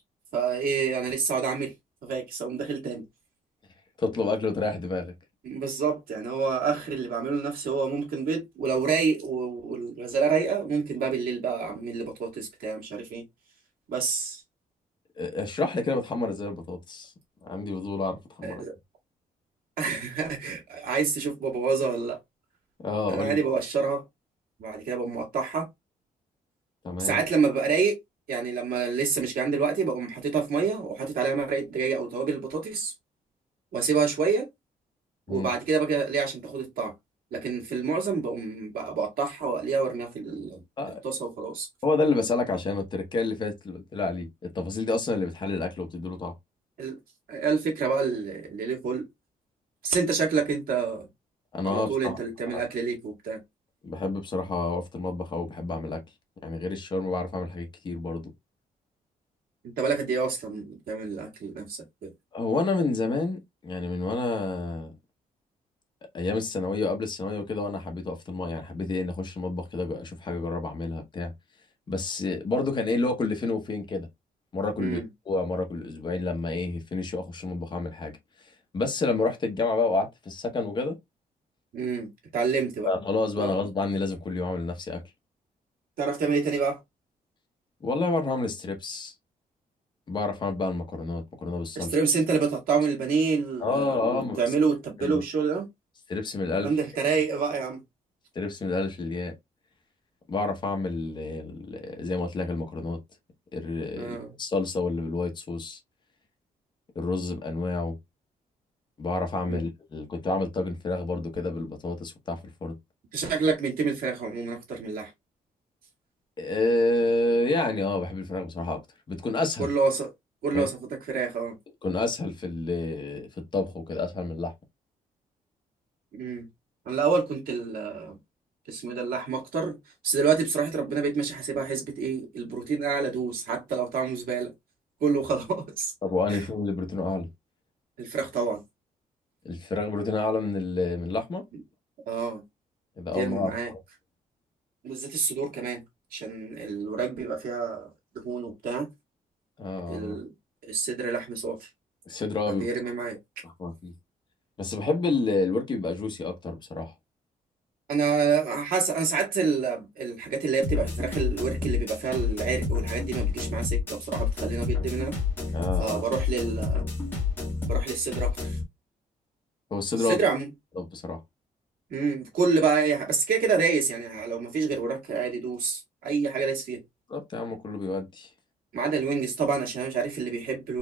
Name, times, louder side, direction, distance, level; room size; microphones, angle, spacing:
voice 1, 0.3-1.7 2.0-3.0 5.4-13.3 13.9-14.4 18.4-18.7 19.8-22.2 23.1-24.0 24.6-25.7 27.0-28.0 28.3-32.9 33.7-34.5 35.3-36.9 37.3-40.6 41.0-41.7 46.8-47.0 47.3-49.1 49.8-51.1 51.6-53.4 59.6-62.1 74.8-75.0 81.7-82.9 83.3-83.6 86.0-86.8 91.8-95.7 96.6-97.8 104.0-104.3 109.5-109.6 113.1-115.1 119.6-120.1 120.4-121.6 126.1-126.5 126.9-128.2 128.7-129.8 130.0-134.5 135.0-135.9 136.3-136.4 138.0-138.6 142.1-142.4 143.1-143.7 144.8-145.8 146.1-147.9 148.2-148.9 149.9-150.3 150.6-151.7 152.5-153.2 157.9-165.2 165.8-166.8 167.6-168.6 170.0-170.5 171.9-176.8 178.7-180.8, right 5 dB, 90° right, 1.7 m, -28 dB
voice 2, 4.0-5.1 15.2-17.1 17.4-18.6 22.8-23.4 26.8-27.2 35.3-35.5 40.8-41.0 41.8-46.3 51.5-52.2 52.5-52.6 53.8-56.0 56.4-58.3 62.3-63.4 63.6-64.9 66.1-71.3 71.9-74.1 74.5-75.0 75.3-78.2 78.7-81.0 82.8-85.0 87.8-89.1 90.1-91.9 93.6-94.4 95.0-95.2 96.1-96.7 98.3-99.3 100.3-103.0 103.5-105.8 106.9-108.0 109.0-112.7 116.4-118.8 119.1-119.7 120.5-120.7 121.8-124.5 136.0-137.3 139.4-141.5 143.0-143.8 149.6-150.2 152.1-152.7 153.4-153.9 154.6-156.9 165.5-166.0 169.7-170.2 170.8-171.2 177.1-178.3, left 3 dB, 30° left, 0.8 m, -29 dB
sound 1, 160.6-168.6, left 5 dB, 15° left, 1.6 m, -29 dB
4.3 x 2.9 x 2.2 m
wide cardioid pair, 180°, 15 cm